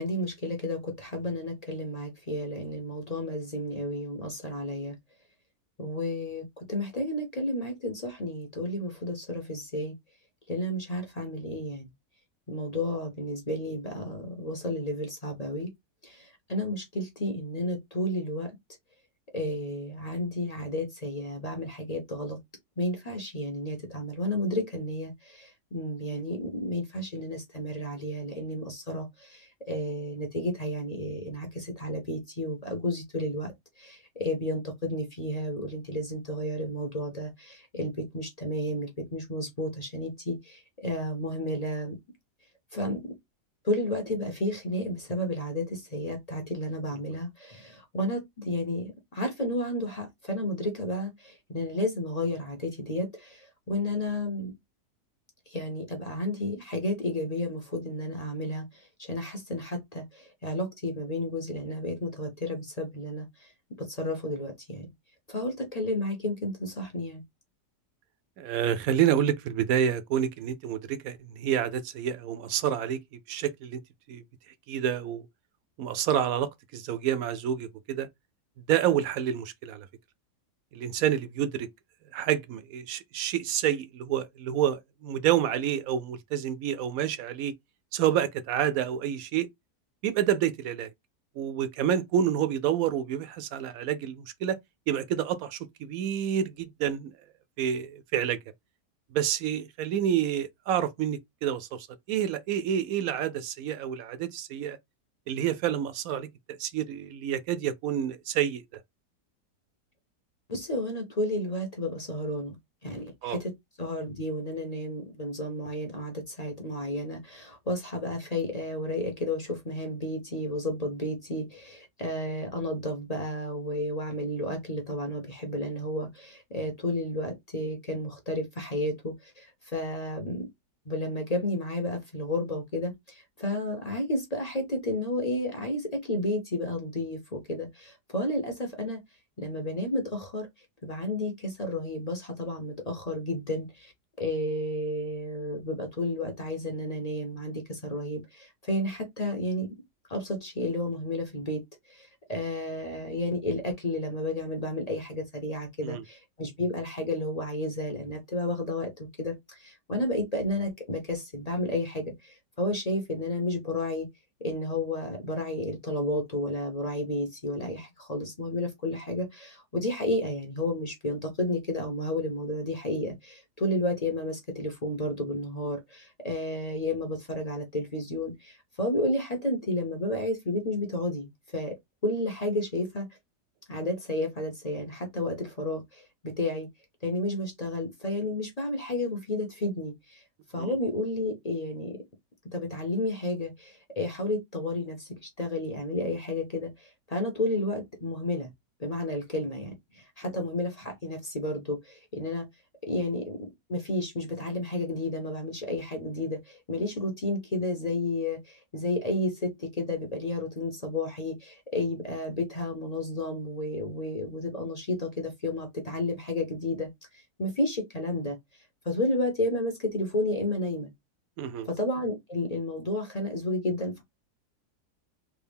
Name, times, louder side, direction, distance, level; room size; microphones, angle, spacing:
voice 1, 0.0-4.9 5.8-9.9 10.5-11.9 12.5-15.7 16.0-18.5 19.3-22.4 22.8-33.5 33.8-41.9 42.7-43.1 43.6-54.6 55.5-63.5 63.8-64.9 65.3-67.2 110.5-112.6 112.8-113.5 113.8-130.5 130.9-139.0 139.4-140.5 140.8-143.9 144.2-149.7 150.1-151.6 151.9-164.1 164.4-181.7 182.0-183.1 183.7-186.1 186.4-186.7 187.0-190.2 190.5-192.0 192.5-198.5 198.8-202.4 202.8-203.4 203.7-218.4 218.8-220.9 221.6-224.0, left 1 dB, 40° left, 0.5 m, -32 dB
voice 2, 68.4-73.0 73.3-73.8 74.1-74.2 74.7-75.2 75.8-78.1 78.7-79.9 80.7-81.7 82.1-87.5 87.9-89.5 90.0-90.9 91.4-94.6 94.9-97.1 97.6-98.4 99.1-104.8 105.3-108.6 113.2-113.4 155.8-156.0 190.6-190.8 221.4-221.7, right 9 dB, 70° right, 0.9 m, -28 dB
3.4 x 2.5 x 3.4 m
omnidirectional pair, 1.8 m